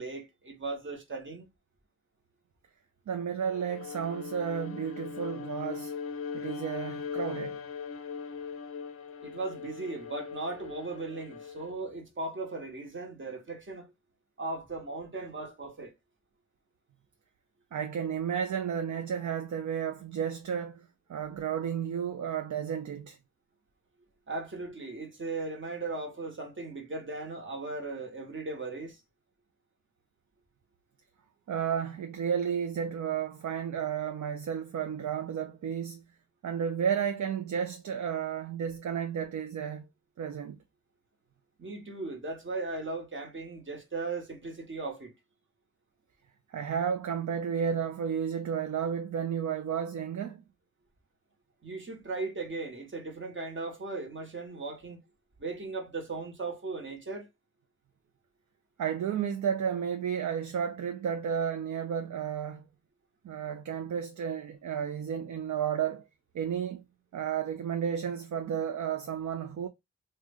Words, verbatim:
Like it was uh, stunning. The Mirror Lake sounds uh, beautiful was it is uh, crowded. It was busy but not overwhelming, so it's popular for a reason. The reflection of the mountain was perfect. I can imagine the nature has the way of just uh, uh, grounding you, uh, doesn't it? Absolutely, it's a reminder of uh, something bigger than our uh, everyday worries. Uh, it really is that uh, find uh, myself and drawn to that peace and where I can just uh, disconnect that is uh, present. Me too. That's why I love camping. Just the simplicity of it. I have compared to year of used to I love it when you I was younger. You should try it again. It's a different kind of uh, immersion. Walking, waking up the sounds of uh, nature. I do miss that uh, maybe a short trip that uh, nearby uh, uh, campus uh, isn't in order. Any uh, recommendations for the uh, someone who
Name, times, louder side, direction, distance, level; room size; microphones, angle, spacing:
voice 1, 0.0-1.5 9.2-13.9 14.4-15.9 24.3-29.0 41.6-45.1 51.6-55.0 55.4-57.3, right 3 dB, 40° right, 1.1 m, -37 dB
voice 2, 3.1-5.9 6.3-7.6 17.7-23.2 31.5-36.0 36.4-39.9 40.2-40.6 46.5-50.4 58.8-62.6 63.2-66.0 66.3-66.8 67.1-69.7, right 8 dB, 75° right, 0.5 m, -32 dB
Bowed string instrument, 3.4-11.8, left 6 dB, 50° left, 0.5 m, -40 dB
3.1 x 2.1 x 3.4 m
wide cardioid pair, 75°, 30 cm